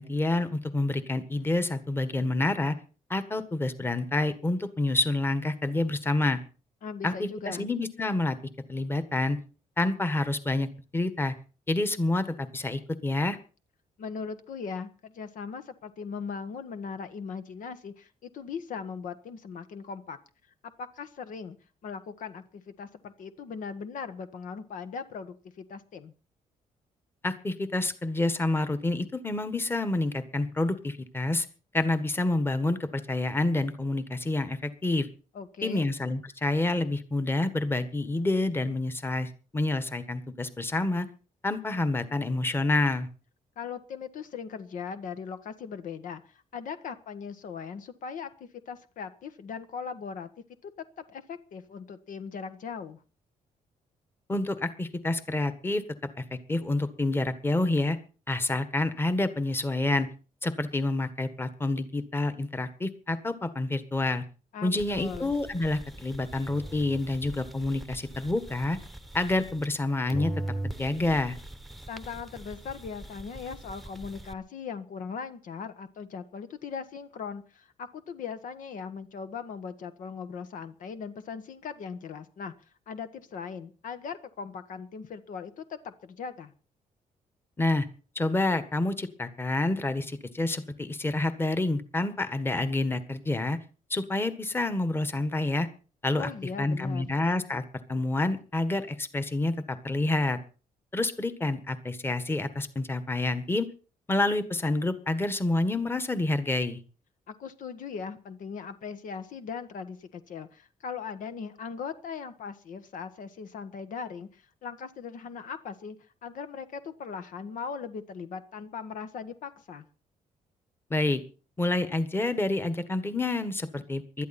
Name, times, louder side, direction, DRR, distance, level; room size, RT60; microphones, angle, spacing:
voice 1, 0.0-2.7 3.1-6.4 7.0-8.4 8.7-9.4 9.8-10.7 10.9-11.3 11.7-13.4 27.2-31.5 31.7-35.1 35.6-41.1 41.4-43.1 54.3-55.8 56.3-58.0 58.3-60.1 60.4-64.2 64.6-68.8 69.1-70.3 70.6-71.4 87.6-87.9 88.1-93.6 93.9-95.7 96.0-96.3 96.6-97.6 97.9-100.4 100.9-103.7 104.1-106.8 120.9-121.2 121.6-124.3, left 2 dB, 15° left, 11 dB, 1.5 m, -28 dB
voice 2, 6.8-7.7 14.0-20.2 20.8-21.6 21.8-26.1 35.3-35.9 43.6-50.3 50.6-50.7 51.0-53.0 64.5-65.3 71.9-82.5 82.9-86.5 96.1-97.1 107.3-116.0 116.2-119.8, left 6 dB, 70° left, 10 dB, 1.4 m, -39 dB
sound 1, 64.8-69.8 70.1-74.3, right 1 dB, ahead, 1.1 m, -41 dB
20.0 x 12.5 x 4.3 m, 0.37 s
cardioid pair, 115°, 14 cm